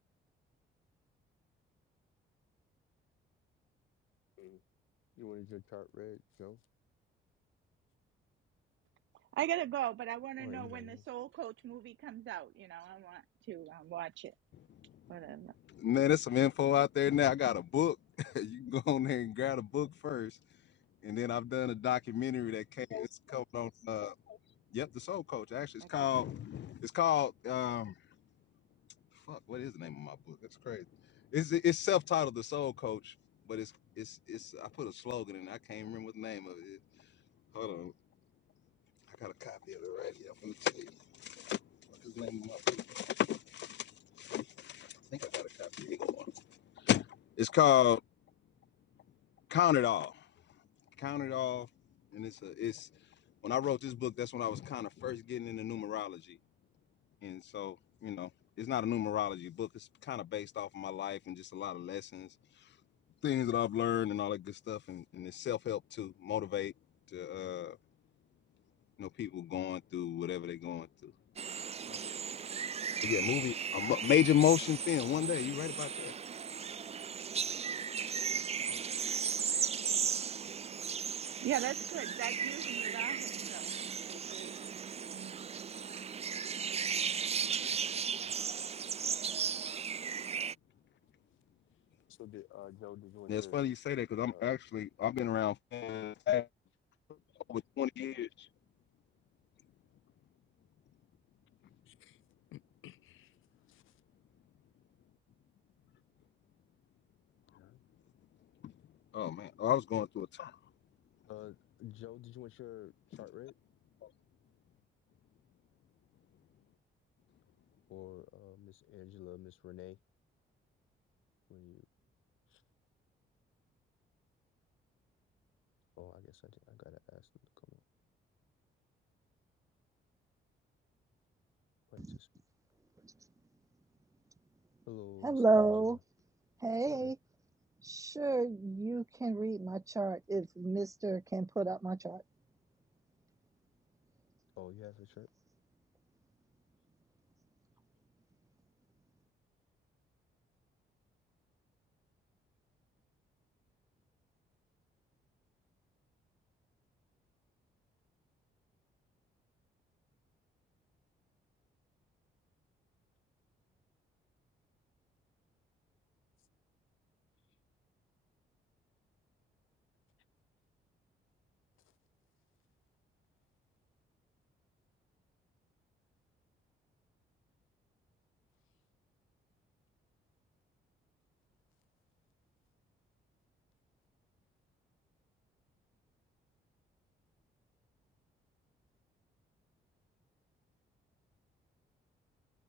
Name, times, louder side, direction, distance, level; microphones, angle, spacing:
voice 1, 5.2-6.6 10.4-11.0 92.1-93.6 94.3-94.5 101.8-102.2 102.5-104.0 107.5-107.8 111.3-113.6 117.9-120.0 121.5-121.9 122.5-122.6 126.0-127.3 127.6-127.8 131.9-132.3 134.9-136.0 136.9-137.1 144.6-145.3 171.8-172.0, left 15 dB, 85° left, 3.1 m, -50 dB
voice 2, 9.3-13.2 13.5-14.3 15.1-15.5 25.8-26.1 81.4-83.8 84.0-84.5 85.1-85.5, right 13 dB, 70° right, 0.9 m, -39 dB
voice 3, 15.7-20.4 21.0-24.4 24.7-27.9 29.3-30.4 30.6-30.8 31.3-33.1 33.5-36.8 37.5-37.9 39.1-41.6 42.0-43.9 44.2-46.3 46.8-47.1 47.4-48.0 49.5-50.3 51.0-51.7 52.1-52.9 53.4-56.4 57.2-57.8 58.0-58.3 58.6-62.3 63.2-66.7 67.1-67.8 69.0-71.1 71.9-72.0 73.0-76.1 87.6-87.7 93.3-96.5 97.5-98.5 108.6-108.7 109.1-110.5, left 11 dB, 65° left, 1.2 m, -33 dB
sound 1, 71.4-90.5, right 7 dB, 30° right, 0.5 m, -36 dB
voice 4, 135.2-136.0 136.6-137.1 137.8-142.2, right 3 dB, 15° right, 1.1 m, -32 dB
cardioid pair, 90°, 20 cm